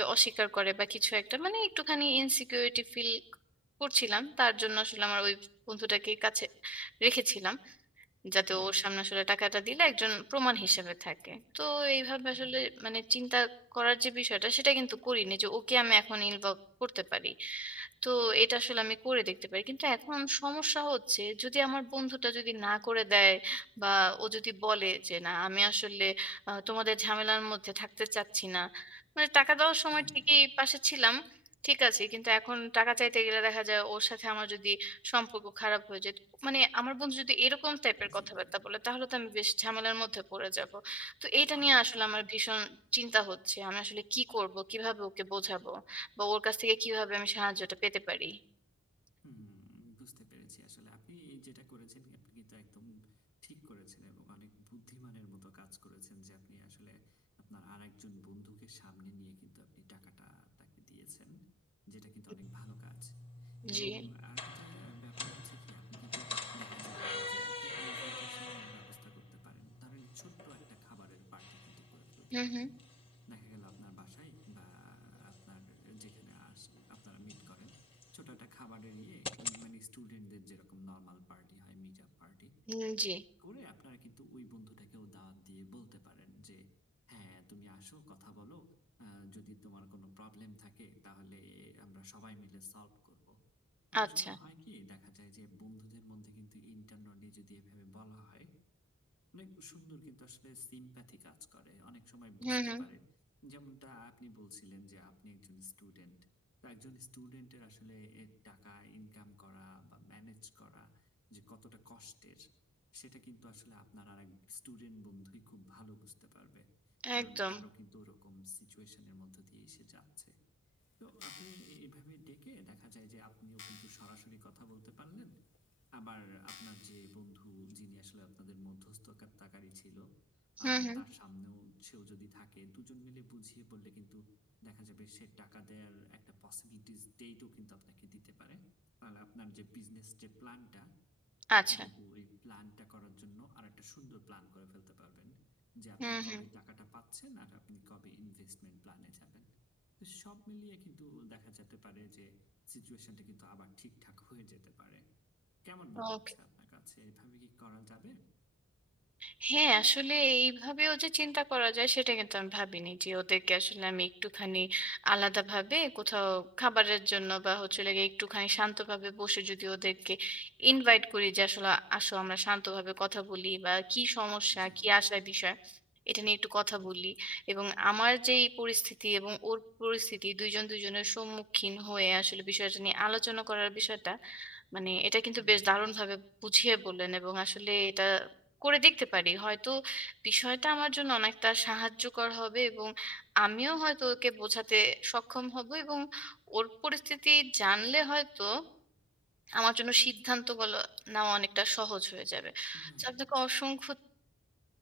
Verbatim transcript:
অস্বীকার করে বা কিছু একটা মানে একটুখানি ইনসিকিউরিটি ফিল করছিলাম। তার জন্য আসলে আমার ওই বন্ধুটাকে কাছে রেখেছিলাম। যাতে ওর সামনে আসলে টাকাটা দিলে একজন প্রমাণ হিসেবে থাকে। তো এইভাবে আসলে মানে চিন্তা করার যে বিষয়টা সেটা কিন্তু করিনি যে ওকে আমি এখন ইনভলভ করতে পারি। তো এটা আসলে আমি করে দেখতে পারি। কিন্তু এখন সমস্যা হচ্ছে যদি আমার বন্ধুটা যদি না করে দেয় বা ও যদি বলে যে, "না আমি আসলে আ তোমাদের ঝামেলার মধ্যে থাকতে চাচ্ছি না।" মানে টাকা দেওয়ার সময় ঠিকই পাশে ছিলাম। ঠিক আছে। কিন্তু এখন টাকা চাইতে গেলে দেখা যায় ওর সাথে আমার যদি সম্পর্ক খারাপ হয়ে যায়। মানে আমার বন্ধু যদি এরকম টাইপের কথাবার্তা বলে তাহলে তো আমি বেশ ঝামেলার মধ্যে পড়ে যাব। তো এইটা নিয়ে আসলে আমার ভীষণ চিন্তা হচ্ছে। আমি আসলে কি করব? কিভাবে ওকে বোঝাবো? বা ওর কাছ থেকে কিভাবে আমি সাহায্যটা পেতে পারি? হুম, বুঝতে পেরেছি। আসলে আপনি যেটা করেছেন আপনি কিন্তু একদম ঠিক করেছেন এবং অনেক বুদ্ধিমানের মতো কাজ করেছেন যে আপনি আসলে আপনার আরেকজন বন্ধুকে সামনে নিয়ে কিন্তু আপনি টাকাটা তাকে দিয়েছেন। যেটা কিন্তু অনেক ভালো কাজ। জি। এবং আরেকটা ব্যাপার হচ্ছে কি আপনি কিন্তু দেখা যেতে পারে যে একটা ইনভাইটেশন এর ব্যবস্থা করতে পারেন। ধরেন ছোট্ট একটা খাবারের পার্টি কিন্তু করে ফেলতে হুম, হুম। পারেন। দেখা গেল আপনার বাসায় বা আপনার যেখানে আস আপনারা মিট করেন ছোট একটা খাবারের ইয়ে মানে স্টুডেন্টদের যেরকম নরমাল পার্টি হয় মিট আপ পার্টি হুম, জি। করে আপনারা কিন্তু ওই বন্ধুটাকেও দাওয়াত দিয়ে বলতে পারেন যে হ্যাঁ তুমি আসো কথা বলো আহ, যদি তোমার কোনো প্রবলেম থাকে তাহলে আমরা সবাই মিলে সলভ করব। অনেক আচ্ছা। সময় হয় কি দেখা যায় যে বন্ধুদের মধ্যে কিন্তু ইন্টারনালি যদি এভাবে বলা হয় অনেক সুন্দর কিন্তু আসলে সিম্প্যাথি কাজ করে অনেক সময় হুম, বুঝতে হুম। পারে। যেমনটা আপনি বলছিলেন যে আপনি একজন স্টুডেন্ট, একজন স্টুডেন্টের আসলে এ টাকা ইনকাম করা বা ম্যানেজ করা যে কতটা কষ্টের সেটা কিন্তু আসলে আপনার আর এক স্টুডেন্ট বন্ধুই খুব ভালো বুঝতে পারবে, কারণ একদম। তারও কিন্তু ওরকম সিচুয়েশনের মধ্য দিয়ে এসে যাচ্ছে। তো আপনি এভাবে ডেকে দেখা যায় যে আপনিও কিন্তু সরাসরি কথা বলতে পারলেন, আবার আপনার যে বন্ধু যিনি আসলে আপনাদের মধ্যস্থতাকারী ছিল হুম, আহ, হুম। তার সামনেও সেও যদি থাকে দুজন মিলে বুঝিয়ে বললে কিন্তু দেখা যাবে সে টাকা দেওয়ার একটা পসিবিলিটিস ডেটও কিন্তু আপনাকে দিতে পারে। তাহলে আপনার যে বিজনেস যে প্ল্যানটা আপনি আচ্ছা। কিন্তু ওই প্ল্যানটা করার জন্য আর একটা সুন্দর প্ল্যান করে ফেলতে পারবেন যে আপনি হুম, হুম। কবে টাকাটা পাচ্ছেন আর আপনি কবে ইনভেস্টমেন্ট প্ল্যানে যাবেন। তো সব মিলিয়ে কিন্তু দেখা যেতে পারে যে সিচুয়েশনটা কিন্তু আবার ঠিকঠাক হয়ে যেতে পারে। কেমন মনে ওকে। হচ্ছে আপনার কাছে? এভাবে কি করা যাবে? হ্যাঁ, আসলে এইভাবেও যে চিন্তা করা যায় সেটা কিন্তু আমি ভাবিনি। যে ওদেরকে আসলে আমি একটুখানি আলাদাভাবে কোথাও খাবারের জন্য বা হচ্ছে হলো গিয়ে একটুখানি শান্তভাবে বসে যদি ওদেরকে ইনভাইট করি যে আসলে আসো আমরা শান্তভাবে কথা বলি বা কি সমস্যা, জি। কি আশার বিষয় এটা নিয়ে একটু কথা বলি। এবং আমার যেই পরিস্থিতি এবং ওর পরিস্থিতি দুই জন দুই জনের সম্মুখীন হয়ে আসলে বিষয়টা নিয়ে আলোচনা করার বিষয়টা মানে এটা কিন্তু বেশ দারুণভাবে বুঝিয়ে বললেন এবং আসলে এটা করে দেখতে পারি। হয়তো বিষয়টা আমার জন্য অনেকটা সাহায্যকর হবে এবং আমিও হয়তো ওকে বোঝাতে সক্ষম হব এবং ওর পরিস্থিতি জানলে হয়তো আমার জন্য সিদ্ধান্তগুলো নেওয়া অনেকটা সহজ হয়ে যাবে। তো আপনাকে রাইট। অসংখ্য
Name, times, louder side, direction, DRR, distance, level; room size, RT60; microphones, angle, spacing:
voice 1, 0.0-3.2 3.8-5.4 5.7-7.8 8.2-31.2 31.6-36.1 36.4-37.9 38.4-48.4 63.6-64.1 72.3-72.7 82.7-83.2 93.9-94.4 102.4-102.8 117.0-117.6 130.6-131.0 141.5-141.9 146.0-146.5 156.0-156.2 159.2-175.8 176.1-188.3 188.6-198.6 199.5-204.0, right 2 dB, 5° right, 16 dB, 0.8 m, -31 dB
voice 2, 8.5-8.8 12.3-12.6 29.9-30.5 38.0-38.6 41.5-42.1 49.2-61.5 61.9-63.1 63.4-72.7 73.3-82.5 83.4-86.7 87.1-88.7 89.0-93.4 93.9-98.5 99.3-103.0 103.4-106.2 106.6-112.5 112.9-116.7 117.1-120.4 121.0-125.3 125.9-130.1 130.6-134.3 134.6-138.6 139.0-140.9 141.7-145.4 145.7-149.5 150.0-152.4 152.7-155.0 155.6-158.2 174.5-174.9 185.4-185.7 202.7-203.5, left 1 dB, 85° left, 4 dB, 4.4 m, -55 dB
sound 1, 62.4-79.6, left 3 dB, 25° left, 2.2 m, -47 dB
sound 2, 121.1-121.8 122.5-122.6 123.0-123.1 123.6-124.3 124.7-124.8 125.5-125.6 126.5-127.1 127.7-127.8, left 6 dB, 55° left, 1.5 m, -54 dB
24.5 x 13.5 x 9.4 m, 0.63 s
head